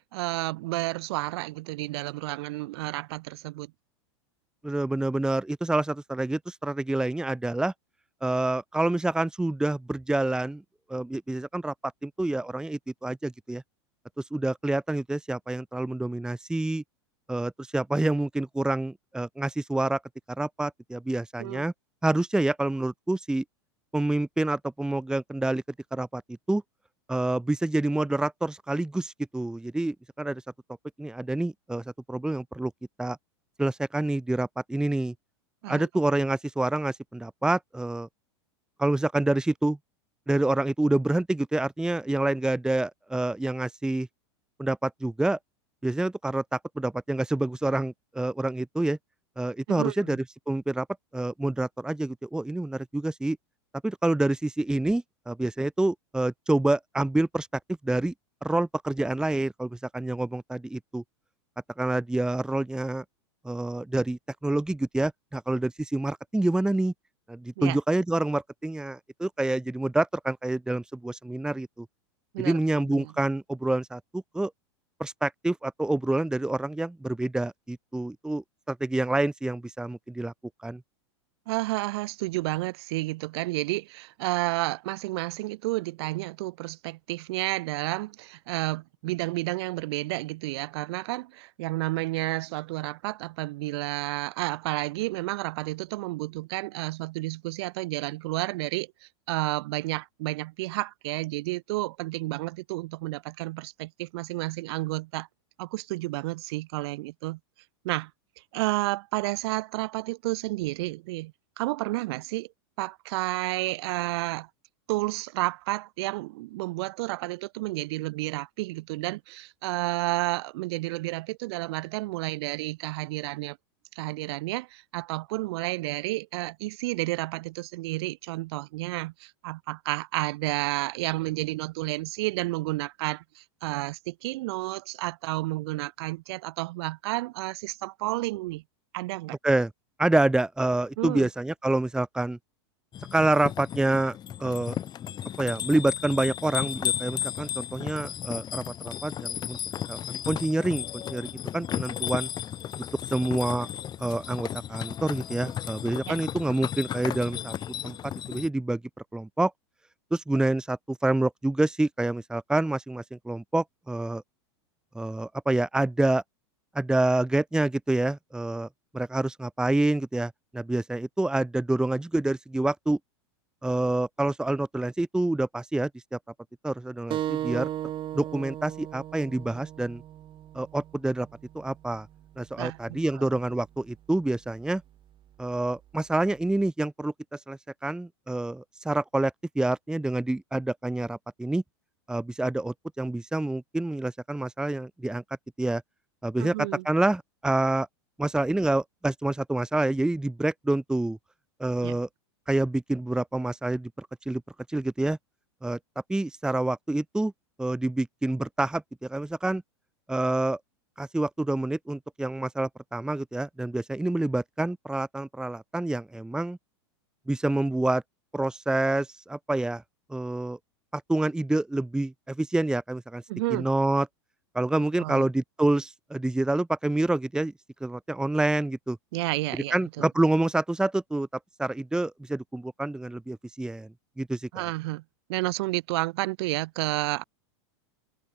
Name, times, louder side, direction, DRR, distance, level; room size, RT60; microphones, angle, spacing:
voice 1, 0.1-3.7 21.4-21.6 35.6-35.9 49.7-50.2 67.6-67.8 72.3-72.6 72.9-73.1 81.5-98.9 99.3-105.3 105.6-107.4 107.8-108.1 108.5-112.5 112.8-114.5 114.9-123.6 123.9-138.6 138.9-139.4 141.0-141.3 156.1-156.2 182.6-183.3 196.4-196.8 201.8-202.0 223.3-223.7 225.0-225.3 229.1-230.1 234.5-235.0 235.3-237.2, right 20 dB, 65° right, 7.8 m, -31 dB
voice 2, 4.6-7.7 8.2-10.6 10.9-13.6 14.2-16.8 17.3-20.0 20.4-21.7 22.0-23.4 23.9-25.6 25.9-26.2 26.5-26.6 27.1-30.4 31.0-32.7 33.0-33.2 33.6-35.1 35.7-38.1 38.8-39.8 40.3-44.1 44.6-45.4 45.8-49.0 49.4-50.9 51.1-53.4 53.8-57.5 57.8-58.1 58.4-61.0 61.8-63.0 63.4-66.9 67.3-71.9 72.4-74.5 75.0-80.3 80.6-80.8 139.4-139.7 140.0-142.4 143.1-144.8 145.4-149.6 149.9-152.3 153.1-153.7 154.0-157.5 157.8-158.0 158.3-158.8 159.1-159.5 160.1-164.2 164.9-166.2 166.7-168.7 168.9-173.0 173.6-176.2 176.6-177.7 178.1-180.0 180.5-181.3 181.5-182.1 182.4-184.8 185.4-191.6 192.1-195.2 195.6-195.8 196.2-197.9 198.2-201.2 201.6-202.1 202.5-204.4 204.7-205.2 205.6-205.8 206.1-207.3 207.6-209.6 210.1-210.6 211.0-216.6 217.3-218.0 218.3-219.8 220.1-220.6 220.9-223.2 223.5-224.1 224.5-227.5 227.8-229.0 229.7-231.3 231.6-233.9 234.2-234.7, right 2 dB, 5° right, 1.4 m, -27 dB
sound 1, 142.9-158.5, left 10 dB, 30° left, 1.7 m, -34 dB
sound 2, 177.1-182.2, right 12 dB, 35° right, 5.3 m, -36 dB
open air
hypercardioid pair, 115°, 15 cm